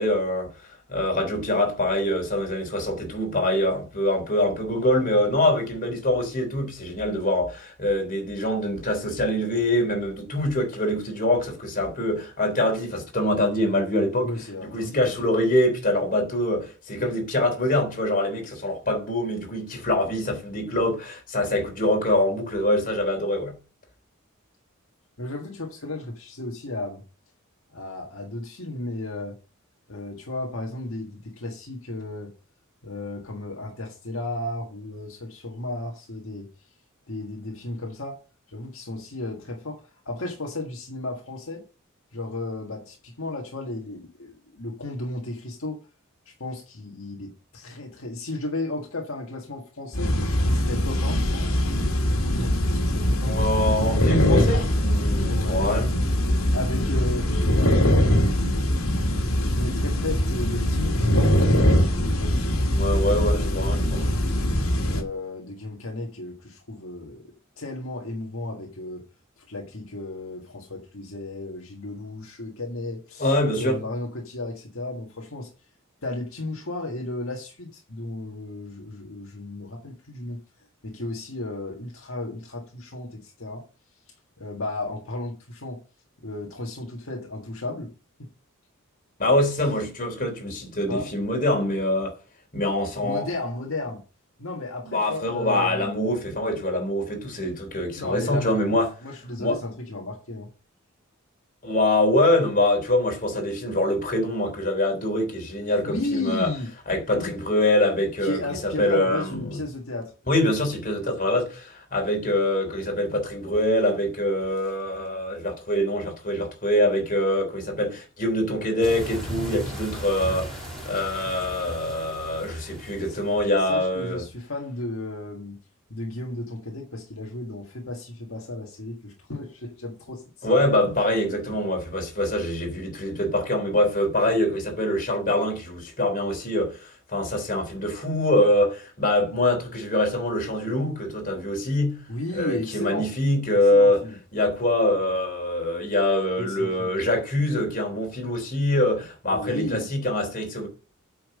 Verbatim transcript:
euh, euh, Radio Pirate, pareil, euh, ça dans les années soixante et tout, pareil, un peu, un peu, un peu gogol, mais euh, non, avec une belle histoire aussi et tout. Et puis c'est génial de voir euh, des, des gens d'une classe sociale élevée, même de tout, tu vois, qui veulent écouter du rock, sauf que c'est un peu interdit, enfin c'est totalement interdit et mal vu à l'époque. Oui, c'est Du vrai. coup, ils se cachent sous l'oreiller, et puis t'as leur bateau, euh, c'est comme des pirates modernes, tu vois, genre les mecs, ça sont leur paquebot, mais du coup, ils kiffent leur vie, ça fume des clopes, ça, ça écoute du rock euh, en boucle, ouais, ça j'avais adoré, ouais. Mais j'avoue, tu vois, parce que là, je réfléchissais aussi à, à, à d'autres films, mais euh, euh, tu vois, par exemple, des, des classiques euh, euh, comme Interstellar ou euh, Seul sur Mars, des, des, des- des films comme ça, j'avoue qu'ils sont aussi euh, très forts. Après, je pensais à du cinéma français, genre, euh, bah, typiquement, là, tu vois, les, les- le Comte de Monte-Cristo, je pense qu'il il est très, très. Si je devais en tout cas faire un classement français, ce serait top un. En film français? Ouais. Avec euh, je mettrais peut-être euh, le film Ouais, ouais, ouais, je vois, je vois. euh, de Guillaume Canet que, que je trouve euh, tellement émouvant avec euh, toute la clique euh, François Cluzet, euh, Gilles Lelouch, euh, Canet, Ouais, bien euh, sûr. Marion Cotillard, et cetera. Donc franchement, c'est- t'as les petits mouchoirs et le- la suite dont euh, je, je- je ne me rappelle plus du nom, mais qui est aussi euh, ultra, ultra touchante, et cetera. Euh, bah, en parlant de touchant, euh, transition toute faite, intouchable. Bah ouais, c'est ça, moi, je- tu vois, parce que là, tu me cites euh, des Hein. films modernes, mais, euh, mais en, en, Moderne, moderne. Non, mais après, tu bah vois, frérot, bah, euh, l'amoureux fait, enfin ouais, tu vois, l'amoureux fait tout, c'est des trucs euh, qui sont non, mais récents, tu vois, mais l'amoureux, moi, moi je suis désolé, c'est un moi, truc qui m'a marqué, hein. bah ouais, non, bah tu vois, moi je pense à des films genre Le Prénom, moi, que j'avais adoré, qui est génial comme film, euh, Oui! avec Patrick Bruel, avec, Qui euh, est, comment il alors, qui est s'appelle, même à la euh, base une pièce de théâtre. oui, bien sûr, c'est une pièce de théâtre à la base, avec, euh, comment il s'appelle, Patrick Bruel, avec, euh, je vais retrouver les noms, je vais retrouver, je vais retrouver, avec, euh, comment il s'appelle, Guillaume de Tonquédec et tout, il y a qui d'autre, euh, euh, je sais plus exactement, il y Tu sais, a, je, je euh, suis fan de, de Guillaume de Tonquédec parce qu'il a joué dans Fais pas ci, fais pas ça, la série que je trouve, j'aime trop cette ouais, série. bah pareil, exactement, moi, fais pas si pas ça, j'ai j'ai vu les- tous les épisodes par cœur, mais bref, euh, pareil, euh, comment il s'appelle, Charles Berlin, qui joue super bien aussi, euh, enfin, ça c'est un film de fou, euh, bah moi, un truc que j'ai vu récemment, Le Chant du Loup, que toi t'as vu aussi, Oui, euh, qui est excellent. magnifique, Excellent euh, film. il y a quoi, euh, il y a euh, Excellent film. le J'accuse, qui est un bon film aussi, euh, bah, après les Oui. classiques, hein, Astérix,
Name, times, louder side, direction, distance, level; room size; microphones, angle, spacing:
voice 1, 0.0-14.3 14.6-23.6 53.3-55.9 62.7-64.2 73.2-73.8 89.2-92.2 92.5-93.5 94.9-98.9 99.4-99.6 101.6-106.5 106.9-109.6 110.3-124.2 130.4-142.0 142.3-144.0 144.3-150.7, left 1 dB, 40° left, 3.4 m, -24 dB
voice 2, 14.2-15.2 25.2-27.0 27.7-29.4 29.9-32.3 32.8-36.5 37.1-38.2 38.5-41.6 42.1-45.8 46.3-50.2 50.5-51.6 52.1-53.8 54.4-54.6 55.2-55.7 56.5-58.5 59.4-62.5 63.1-63.8 64.9-67.3 67.6-69.1 69.4-75.5 76.0-80.4 80.8-83.6 84.4-85.8 86.2-87.9 88.2-88.3 90.9-91.1 93.0-94.0 94.4-96.0 98.0-100.5 105.9-106.7 107.1-107.3 108.2-110.1 123.0-123.2 123.7-125.6 125.9-130.6 142.1-143.1 143.7-144.2 146.4-146.9 149.3-149.9, left 2 dB, 70° left, 1.8 m, -34 dB
sound 1, 49.9-65.0, equal, 85° left, 2.1 m, -22 dB
sound 2, 118.8-123.6, equal, ahead, 5.1 m, -36 dB
8.7 x 5.8 x 6.6 m
head